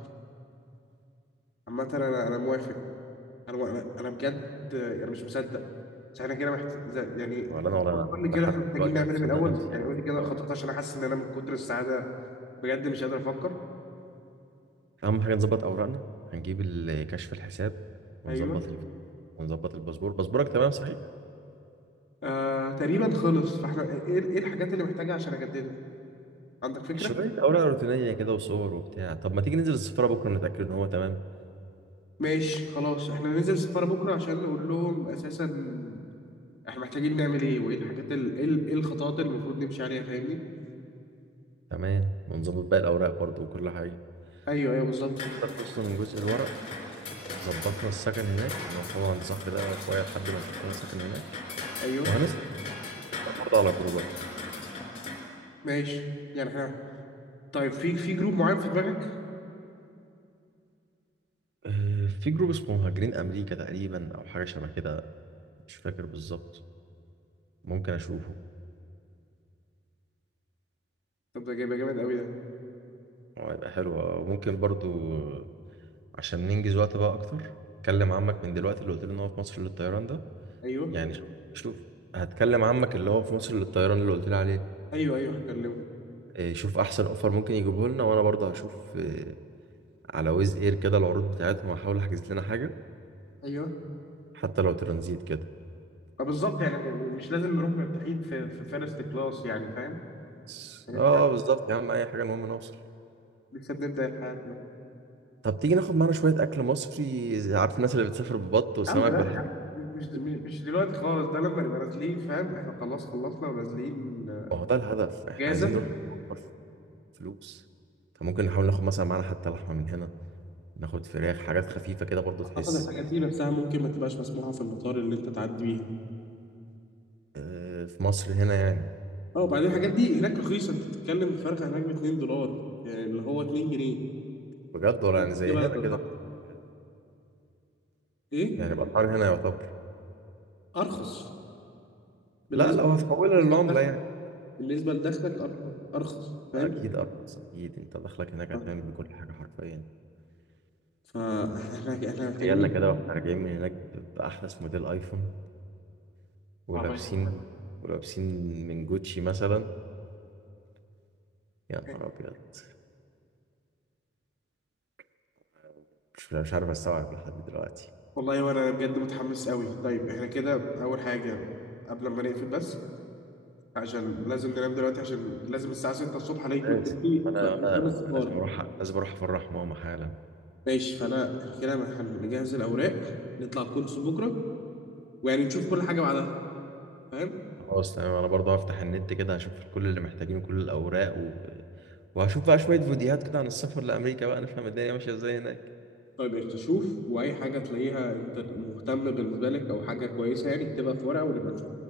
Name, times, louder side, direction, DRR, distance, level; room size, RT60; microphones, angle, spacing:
voice 1, 1.7-2.7 3.5-4.5 4.7-5.6 6.1-7.5 7.9-12.0 12.6-13.5 18.3-18.6 22.2-25.7 26.6-27.1 32.2-36.0 36.6-40.4 44.5-45.1 51.8-52.1 55.6-56.1 56.3-56.7 57.5-58.9 71.3-72.3 80.6-80.9 84.9-85.8 93.4-93.7 96.2-100.0 100.9-101.2 103.5-104.6 108.9-109.4 109.7-114.5 115.4-115.7 122.6-125.9 129.3-132.5 132.8-134.0 135.2-135.8 138.3-138.5 140.7-141.3 142.5-142.8 143.4-143.6 144.6-146.2 146.5-146.7 148.5-148.7 151.1-152.7 156.7-157.0 161.9-162.0 168.2-171.4 171.9-172.7 173.7-178.3 180.7-182.9 183.4-184.3 185.2-186.3 187.1-187.3 196.2-201.7, left 1 dB, 60° left, 1 dB, 1.7 m, -30 dB
voice 2, 7.5-8.1 8.3-8.5 8.8-9.0 9.3-9.9 10.2-10.3 15.0-16.0 16.3-17.7 18.2-18.8 19.4-21.0 27.0-31.2 41.7-44.0 45.4-46.5 47.4-51.2 52.0-52.3 53.3-54.0 61.6-65.0 65.7-66.4 67.7-68.3 73.4-75.5 76.2-77.5 77.8-80.2 80.9-81.2 81.5-81.8 82.1-84.6 86.3-89.4 90.1-92.7 94.3-95.4 100.5-102.7 105.4-109.3 114.5-115.8 117.2-117.6 118.2-120.1 120.8-122.9 127.3-128.9 134.7-136.0 138.6-139.6 142.5-144.0 146.5-147.1 147.5-149.8 152.4-155.3 156.7-157.4 157.8-159.7 161.7-162.3 165.6-165.7 166.2-167.9 176.6-177.0 177.3-180.1 187.7-191.5 192.1-195.6, right 4 dB, 65° right, 11 dB, 0.5 m, -28 dB
sound 1, 45.2-55.2, left 2 dB, 45° left, 3.7 m, -38 dB
19.5 x 18.0 x 8.8 m, 2.7 s
head